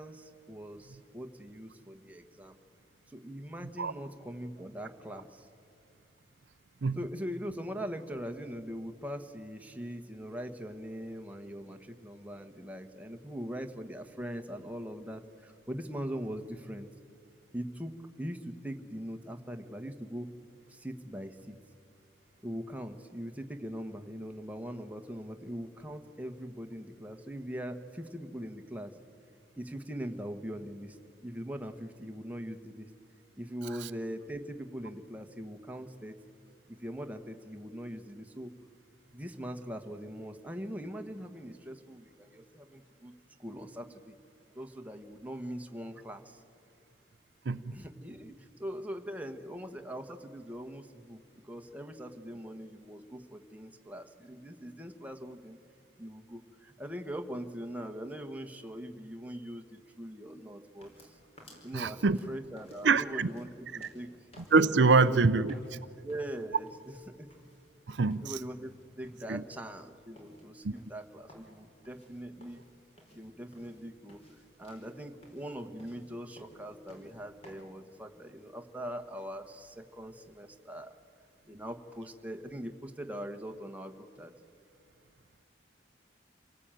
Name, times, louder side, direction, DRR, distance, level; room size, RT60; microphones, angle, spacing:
voice 1, 0.0-2.6 3.1-5.5 6.9-16.9 17.5-20.3 20.7-21.6 22.4-28.9 29.6-31.0 31.2-32.9 33.4-36.2 36.7-38.5 39.1-43.1 43.4-44.2 44.5-46.4 47.7-55.6 56.0-61.2 61.6-64.1 65.0-65.4 66.0-67.5 68.2-72.6 73.1-74.2 74.6-80.9 81.5-84.3, equal, 10° right, 5 dB, 1.2 m, -41 dB
voice 2, 47.5-47.8 61.7-62.2 62.8-63.3 63.8-63.9 64.5-65.5 67.9-68.3 69.3-69.4 70.6-70.7, right 4 dB, 70° right, 13 dB, 0.6 m, -25 dB
sound 1, 60.7-77.5, equal, 35° left, 4.9 m, -59 dB
27.0 x 18.0 x 9.0 m, 2.4 s
head